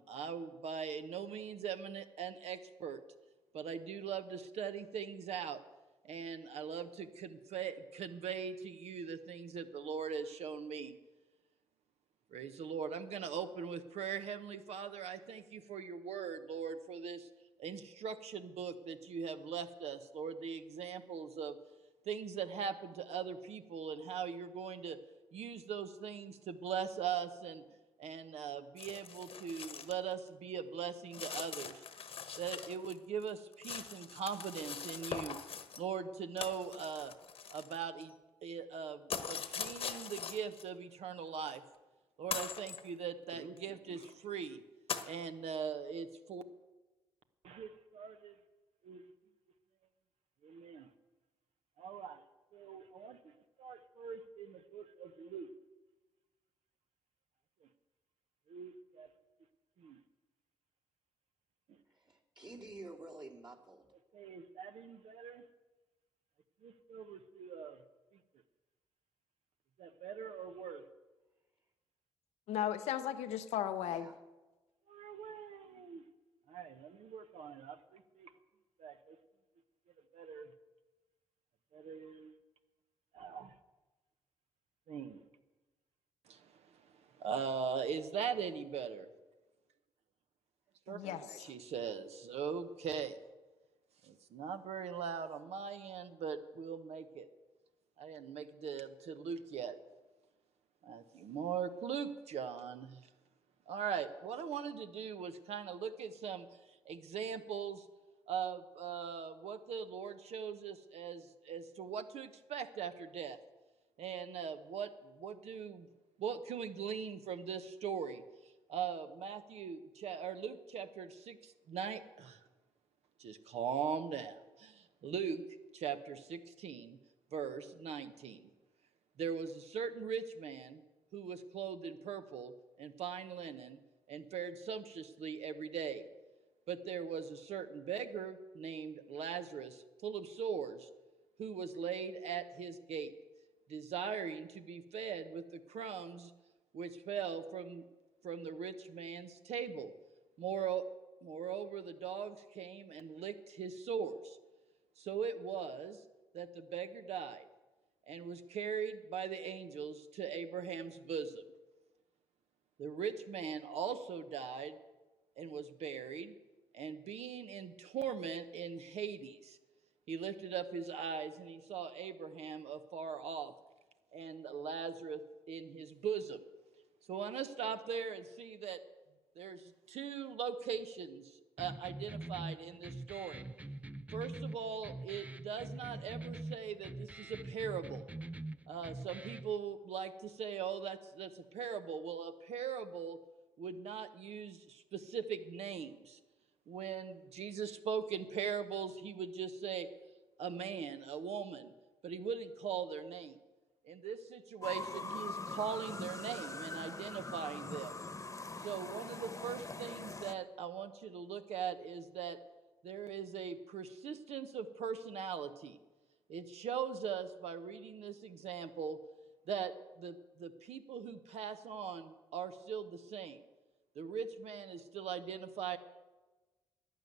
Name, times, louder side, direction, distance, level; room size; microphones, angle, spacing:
voice 1, 0.0-3.0 3.5-5.6 6.0-11.0 12.3-17.3 17.6-21.6 22.1-25.0 25.3-27.6 28.0-31.8 32.4-35.4 35.8-37.1 37.5-38.1 38.4-41.6 42.2-44.6 45.0-46.4 47.4-48.3 48.8-49.1 50.4-50.9 51.8-52.2 52.5-53.3 53.6-55.5 58.5-59.1 59.8-60.0 64.1-65.4 66.6-67.8 69.8-70.8 74.9-76.0 76.5-78.3 78.8-79.2 80.1-80.5 81.7-82.3 83.1-83.5 84.9-85.2 86.3-89.1 90.9-91.0 91.4-93.2 94.0-97.3 98.0-99.8 100.8-103.0 103.7-106.5 106.8-107.8 108.3-113.4 114.0-115.9 116.2-118.2 118.7-122.4 123.2-125.4 125.7-127.0 127.3-128.5 129.2-130.8 131.1-132.5 132.8-133.8 134.1-136.1 136.7-140.9 141.4-143.1 143.7-146.3 146.7-147.8 148.2-149.9 150.4-150.8 151.2-154.4 155.0-156.0 156.3-157.5 158.1-161.4 162.8-164.8 165.4-166.3 166.7-169.6 170.1-173.5 174.1-175.2 175.5-176.4 177.1-178.8 179.4-183.4 184.1-188.1 188.7-193.2 193.6-196.2 196.7-199.9 200.4-201.7 202.0-203.4 203.8-207.9 208.6-212.4 212.8-215.8 216.3-219.0 219.5-223.4 223.9-225.8, right 7 dB, 70° right, 1.0 m, -41 dB
sound 1, 28.8-30.0 30.3-30.4 31.1-32.9 33.2-35.8 36.4-38.1 39.1-40.6 41.5-41.6 42.3-42.8 43.6-43.7 44.0-44.1 44.9-45.1, left 7 dB, 55° left, 1.1 m, -42 dB
voice 2, 61.9-63.9 73.8-74.2 91.0-91.4, right 2 dB, 45° right, 2.6 m, -51 dB
voice 3, 72.5-74.1 90.9-91.5, left 10 dB, 75° left, 0.6 m, -36 dB
sound 2, 181.6-189.6, right 2 dB, 15° right, 0.5 m, -45 dB
sound 3, 204.6-210.3, left 3 dB, 25° left, 1.1 m, -43 dB
11.5 x 9.5 x 8.0 m
hypercardioid pair, 45°, 11 cm